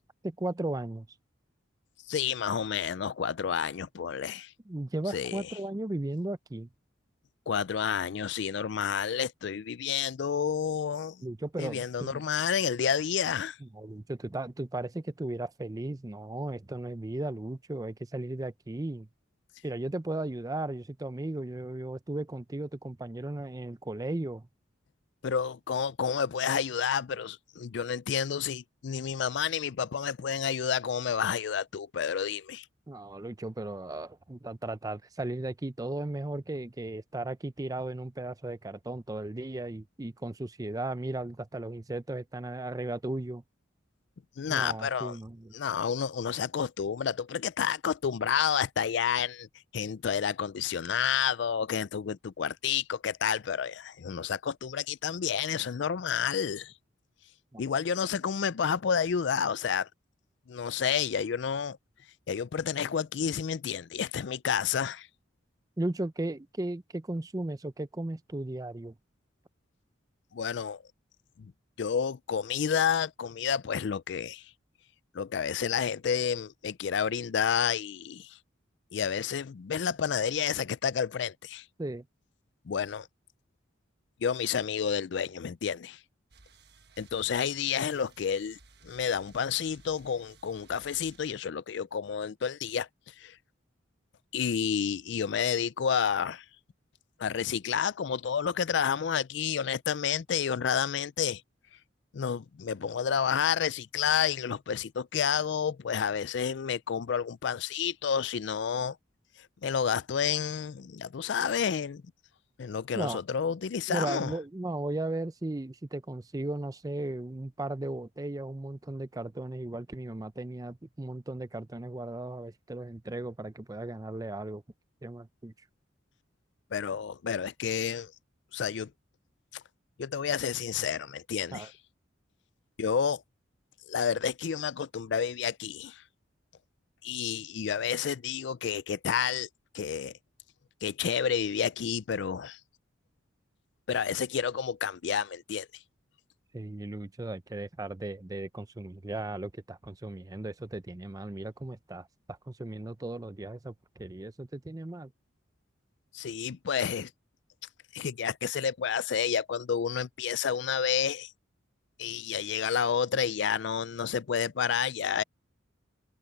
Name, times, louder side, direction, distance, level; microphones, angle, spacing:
voice 1, 0.2-1.1 4.7-6.7 11.2-12.2 13.7-19.1 19.6-24.5 32.9-43.4 44.5-45.5 57.5-57.6 65.8-68.9 81.8-82.0 112.9-113.2 113.9-124.6 125.0-125.5 131.5-131.7 146.5-155.1, right 2 dB, 20° right, 0.5 m, -36 dB
voice 2, 2.1-4.5 5.1-5.5 7.5-11.2 11.6-13.6 25.2-32.6 44.4-45.2 45.5-49.5 49.7-56.7 57.6-59.9 60.5-61.8 62.3-65.1 70.3-70.8 71.4-71.5 71.8-74.5 75.1-78.4 78.9-81.6 82.7-83.1 84.2-86.0 87.0-88.6 88.8-93.4 94.3-96.4 97.2-101.4 102.1-109.0 109.6-112.0 112.6-114.3 126.7-128.1 128.5-128.9 130.0-131.7 132.8-133.2 133.9-136.0 137.0-139.5 139.7-140.1 140.8-142.6 143.9-145.7 156.1-157.1 157.9-161.3 162.0-165.2, left 7 dB, 60° left, 0.4 m, -30 dB
sound 1, 86.3-91.3, right 4 dB, 55° right, 1.3 m, -58 dB
head